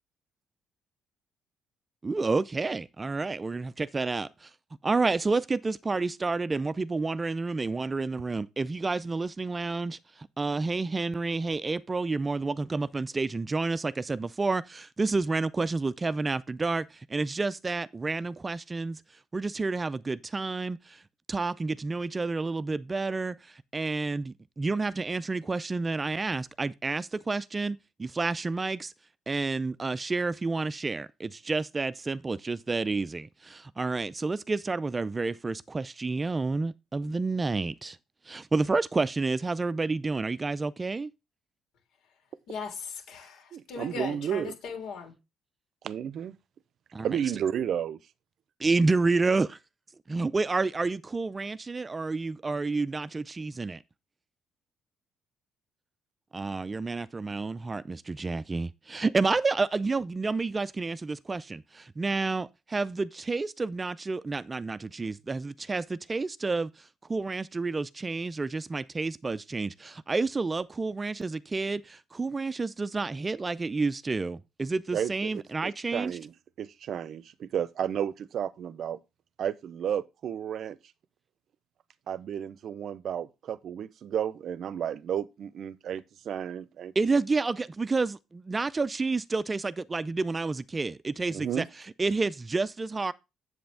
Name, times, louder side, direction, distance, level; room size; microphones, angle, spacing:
voice 1, 2.0-4.5 4.8-10.0 10.4-19.0 19.3-21.0 21.3-23.4 23.7-28.9 29.3-38.0 38.3-41.1 46.9-47.1 48.6-49.6 50.1-53.8 56.3-66.7 67.1-76.2 87.0-91.6 92.0-93.1, right 3 dB, 20° right, 0.4 m, -29 dB
voice 2, 42.5-45.2, left 5 dB, 75° left, 3.5 m, -38 dB
voice 3, 43.5-44.5 45.8-46.3 47.0-48.0 74.9-75.3 75.6-79.0 79.4-80.8 82.1-86.9 91.3-91.7, right 9 dB, 55° right, 0.6 m, -32 dB
7.9 x 7.8 x 3.5 m
cardioid pair, 120°, 0 cm